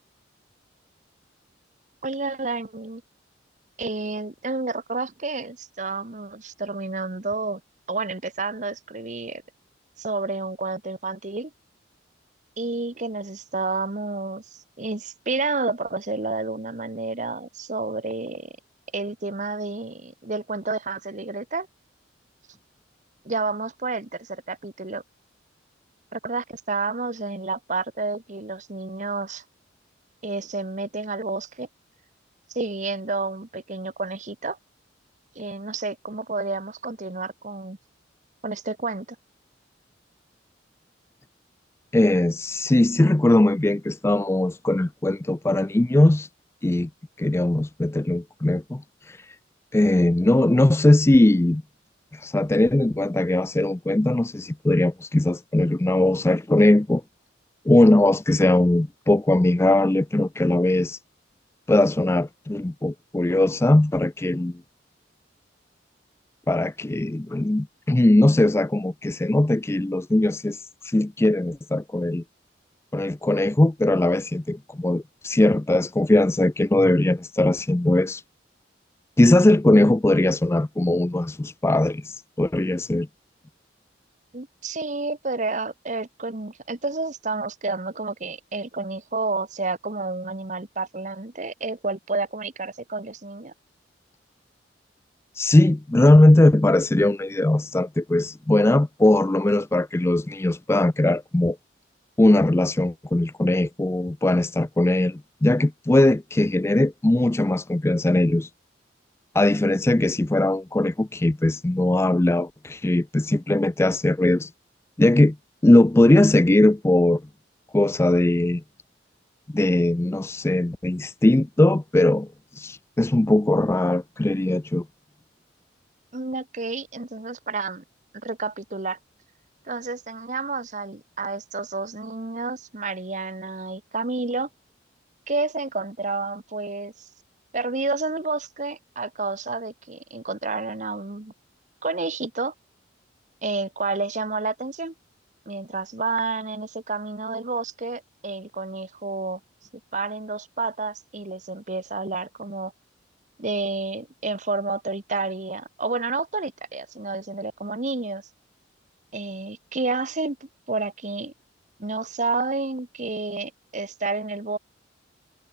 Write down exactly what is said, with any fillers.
Hola Dani, eh, ¿me recuerdas que estábamos terminando, o bueno, empezando a escribir sobre un cuento infantil y que nos estábamos inspirando, por decirlo de alguna manera, sobre el tema de, del cuento de Hansel y Gretel? Ya vamos por el tercer capítulo. ¿Recuerdas que estábamos en la parte de que los niños eh, se meten al bosque siguiendo a un pequeño conejito? Eh, no sé cómo podríamos continuar con, con este cuento. Eh, sí, sí recuerdo muy bien que estábamos con el cuento para niños y queríamos meterle un conejo. Eh, no, no sé si, o sea, teniendo en cuenta que va a ser un cuento, no sé si podríamos quizás ponerle una voz al conejo, una voz que sea un poco amigable, pero que a la vez pueda sonar un poco curiosa para que, el- para que, mm, no sé, o sea, como que se note que los niños sí, es- sí quieren estar con él con el conejo, pero a la vez sienten como cierta desconfianza de que no deberían estar haciendo eso. Quizás el conejo podría sonar como uno de sus padres, podría ser. Sí, pero el conejo, entonces estamos quedando como que el conejo sea como un animal parlante, el cual pueda comunicarse con los niños. Sí, realmente me parecería una idea bastante pues buena, por lo menos para que los niños puedan crear como una relación con el conejo, puedan estar con él, ya que puede que genere mucha más confianza en ellos. A diferencia de que si fuera un conejo que pues no habla o que pues simplemente hace ruidos, ya que lo podría seguir por cosa de, de no sé, de instinto, pero es un poco raro, creería yo. Mm, Ok, entonces para recapitular, entonces teníamos al- a estos dos niños, Mariana y Camilo, que se encontraban pues perdidos en el bosque a causa de que encontraron a un conejito, el cual les llamó la atención. Mientras van en ese camino del bosque, el conejo se para en dos patas y les empieza a hablar como de en forma autoritaria, o bueno, no autoritaria, sino diciéndole como niños, eh, ¿qué hacen por aquí? ¿No saben que estar en el bosque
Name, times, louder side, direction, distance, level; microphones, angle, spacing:
voice 1, 2.0-3.0 3.8-7.6 7.9-9.4 10.0-11.5 12.6-18.5 18.9-21.7 23.2-25.0 26.1-29.4 30.2-31.7 32.5-34.6 35.3-37.8 38.4-39.1 84.3-93.5 126.1-127.8 128.2-129.0 129.7-134.5 135.3-137.1 137.5-141.3 141.8-142.5 143.4-144.9 145.5-149.4 149.9-152.7 153.4-158.2 159.1-161.3 161.8-164.6, right 3 dB, 40° right, 1.2 m, -30 dB
voice 2, 41.9-46.3 46.6-46.9 47.2-49.2 49.7-51.6 52.1-57.0 57.7-61.0 61.7-64.6 66.5-72.2 72.9-78.2 79.2-83.1 95.4-101.6 102.2-108.5 109.3-114.5 115.0-115.4 115.6-117.2 117.7-118.6 119.5-122.3 122.6-124.9, left 1 dB, 15° left, 0.4 m, -20 dB
head